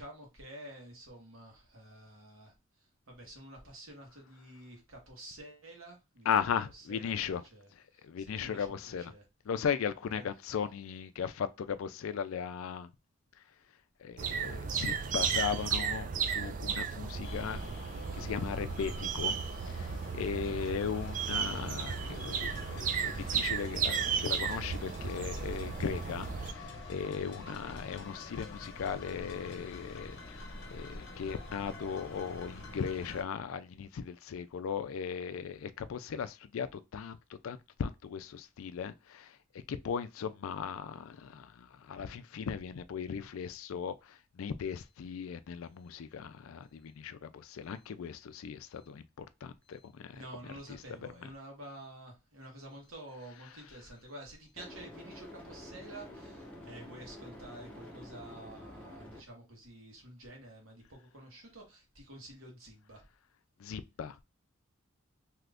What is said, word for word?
Diciamo che insomma uh, vabbè, sono un appassionato di Capossela, di Ah, ah, Capossela mi Vinicio, piace, sì, Vinicio Vinicio mi Capossela. piace Lo sai che alcune canzoni che ha fatto Capossela le ha, eh, si basavano su una musica che si chiama rebetico, e una, che è difficile che la, che la conosci perché è greca, è, una- è uno stile musicale eh, che è nato in Grecia agli inizi del secolo, e, e Capossela ha studiato tanto, tanto, tanto questo stile, e che poi insomma alla fin fine viene poi riflesso nei testi e nella musica di Vinicio Capossela. Anche questo sì è stato importante come, No, come non lo artista per sapevo, è me. una roba, è una cosa molto, molto interessante. Guarda, se ti piace Vinicio Capossela e vuoi ascoltare qualcosa, diciamo così, sul genere, ma di poco conosciuto, ti consiglio Zibba. Zippa.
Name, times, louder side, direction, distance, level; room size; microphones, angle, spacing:
voice 1, 0.0-2.5 3.1-6.3 6.7-9.2 10.1-10.3 20.5-20.8 27.3-27.8 50.1-63.0, right 1 dB, 75° right, 1.4 m, -50 dB
voice 2, 6.3-7.4 8.0-9.1 9.5-12.9 14.0-17.6 18.2-19.4 19.7-26.3 26.5-37.2 37.4-39.3 39.7-50.2 63.6-64.2, left 7 dB, 75° left, 0.4 m, -37 dB
sound 1, 14.2-26.5, right 6 dB, 40° right, 0.3 m, -34 dB
sound 2, 17.2-33.2, left 2 dB, 55° left, 0.8 m, -46 dB
sound 3, 49.7-49.9 54.6-59.2, left 1 dB, 5° left, 0.9 m, -49 dB
2.9 x 2.5 x 3.4 m
head